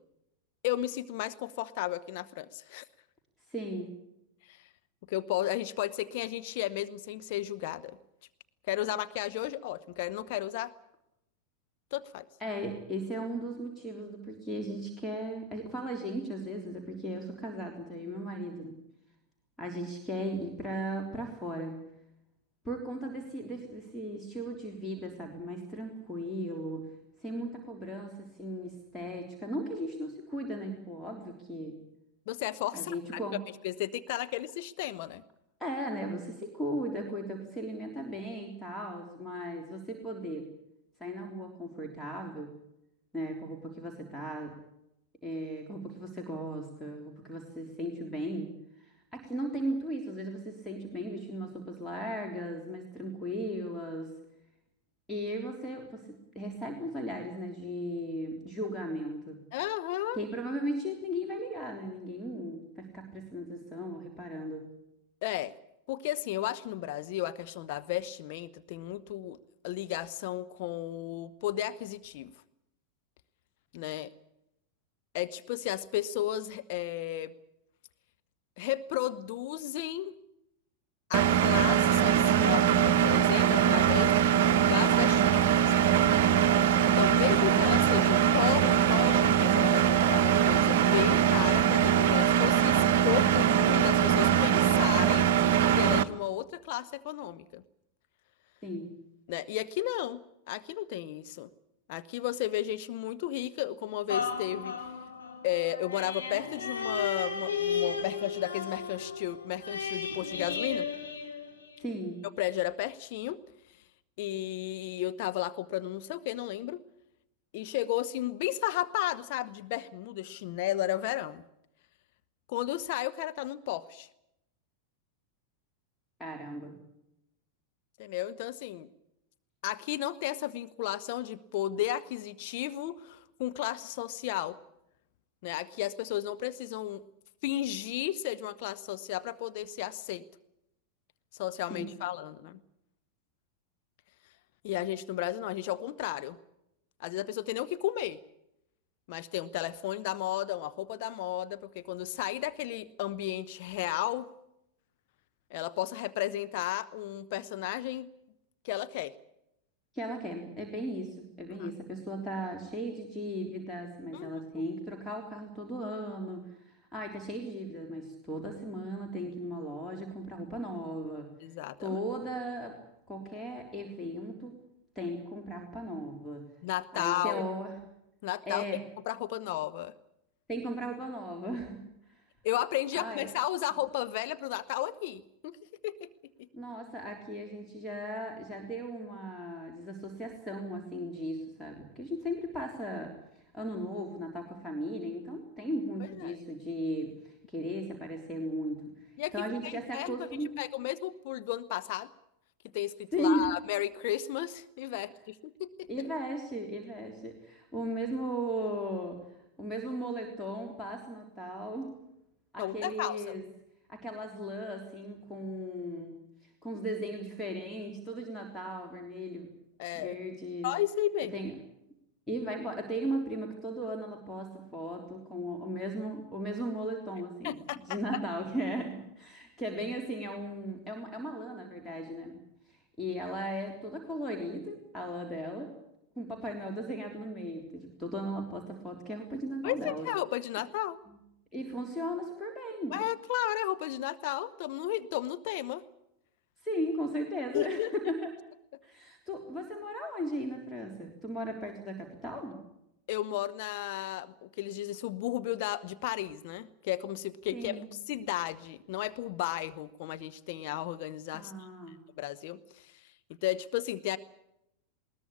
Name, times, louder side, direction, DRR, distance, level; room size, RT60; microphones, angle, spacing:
voice 1, 0.6-2.8 4.5-4.7 5.1-8.0 8.7-10.7 11.9-12.2 32.3-33.2 33.6-35.2 59.5-60.2 65.2-65.5 65.9-69.4 69.6-72.3 73.7-74.1 75.1-77.3 78.6-80.1 81.1-85.7 87.0-97.6 99.3-100.2 100.5-101.5 101.9-104.9 105.4-110.9 112.4-113.4 114.2-116.8 117.5-121.4 122.5-124.1 128.0-128.9 129.6-134.6 135.4-137.0 137.4-140.2 141.4-142.6 144.6-146.4 147.0-148.2 149.1-154.3 155.5-158.1 158.6-159.1 161.6-161.7 164.1-164.4 171.4-172.0 176.6-177.4 178.2-178.8 179.1-179.9 182.4-185.6 185.8-186.1 186.4-186.5 196.2-196.4 199.2-199.3 199.6-200.3 200.6-202.1 202.7-205.9 212.6-213.3 219.8-220.2 220.6-221.3 227.4-228.0 239.6-241.0 242.9-245.8 247.5-247.9 253.1-261.5 262.2-263.1 263.4-264.2, left 14 dB, 50° left, 12 dB, 0.8 m, -33 dB
voice 2, 3.5-3.9 12.4-18.8 19.6-21.8 22.6-26.9 27.2-31.8 32.7-33.4 35.6-40.5 41.0-42.5 43.1-44.5 45.2-48.5 48.8-54.1 55.1-59.4 60.1-64.7 98.6-98.9 111.8-112.2 126.2-126.8 141.7-141.9 159.9-171.3 171.8-172.8 173.1-174.6 175.0-176.4 176.9-177.7 178.5-178.8 180.5-181.8 182.9-183.3 186.5-198.8 199.3-200.6 203.1-203.5 205.9-209.2 209.6-212.0 212.5-213.4 213.9-219.5 219.9-220.7 221.3-221.5 222.3-232.4 232.7-235.7 236.2-240.1 241.5-243.0 246.6-248.3 248.8-252.6 257.5-257.9 261.3-262.0, equal, 10° left, 2 dB, 3.5 m, -37 dB
Engine, 81.1-96.0, right 9 dB, 50° right, 0.9 m, -23 dB
sound 1, 104.1-111.9 112.5-112.6, left 6 dB, 70° left, 3.4 m, -34 dB
20.5 x 19.5 x 8.5 m, 0.82 s
figure-of-eight pair, 90°, 0 cm